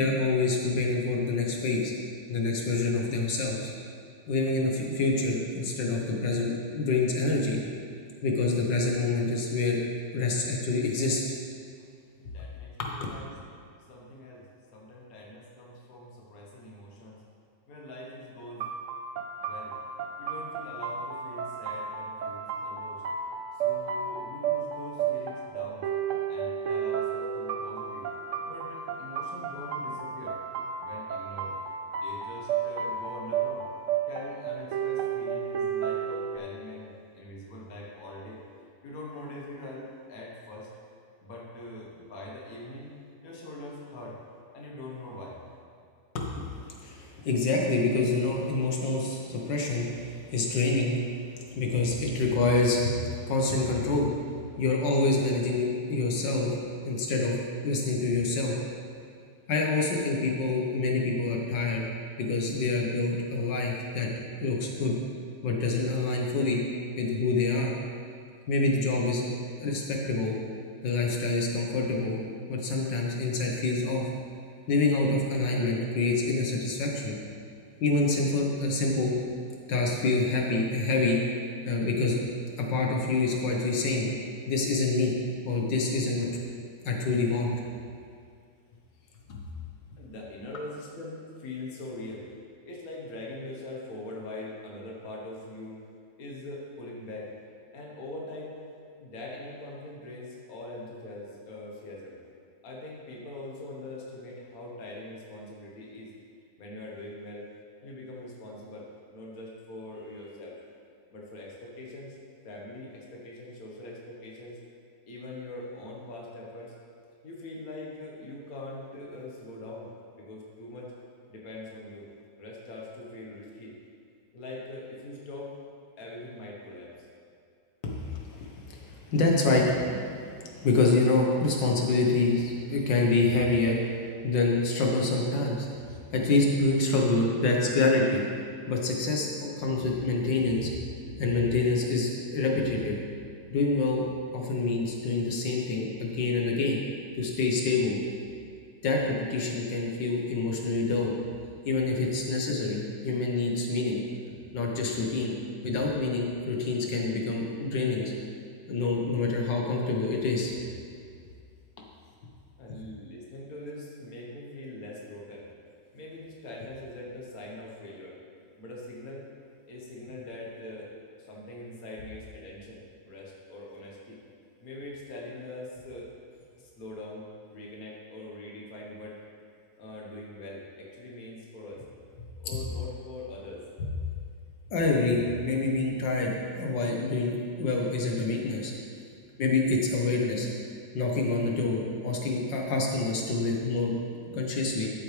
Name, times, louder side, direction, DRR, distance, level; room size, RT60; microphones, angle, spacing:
voice 1, 0.0-1.9 2.3-3.7 4.3-7.6 8.2-9.8 10.1-11.2 12.8-12.9 46.2-46.4 46.8-51.2 51.5-53.0 53.3-54.1 54.6-56.6 56.9-57.4 57.6-58.6 59.5-61.9 62.2-64.9 65.4-66.6 67.0-67.7 68.5-69.3 69.6-70.4 70.8-72.2 72.5-74.0 74.7-77.2 77.8-79.1 79.7-81.2 81.7-82.2 82.6-84.1 84.5-85.1 85.4-86.3 86.9-87.5 89.3-89.4 127.8-130.0 130.4-133.8 134.2-138.2 138.7-140.7 141.1-143.0 143.5-144.0 144.3-146.8 147.2-148.0 148.8-151.1 151.7-154.0 154.5-155.3 155.6-158.1 158.7-160.5 182.5-182.6 184.7-188.7 189.4-190.5 190.9-193.9 194.3-194.9, left 3 dB, 75° left, 0 dB, 1.9 m, -27 dB
voice 2, 12.2-13.3 13.9-17.2 17.7-18.7 19.4-19.8 20.2-23.0 23.6-25.9 26.3-28.1 28.4-30.4 30.8-31.6 31.9-33.7 34.1-38.4 38.8-40.7 41.2-43.0 43.2-44.2 44.5-45.4 90.0-92.3 92.6-95.8 96.2-97.3 97.7-98.6 99.0-102.2 102.6-106.1 106.6-107.5 107.8-110.5 111.1-112.2 112.4-114.6 115.1-116.7 117.2-119.9 120.1-120.9 121.3-122.1 122.4-123.7 124.3-125.5 126.0-127.1 162.6-165.5 165.9-168.1 168.6-169.2 169.7-170.9 171.2-174.2 174.6-176.1 176.6-179.2 179.8-181.8 182.4-183.6 189.3-189.4, left 2 dB, 55° left, -3 dB, 1.8 m, -42 dB
sound 1, 18.6-36.4, right 7 dB, 75° right, 0.7 m, -33 dB
12.5 x 7.8 x 3.4 m, 2.3 s
omnidirectional pair, 2.0 m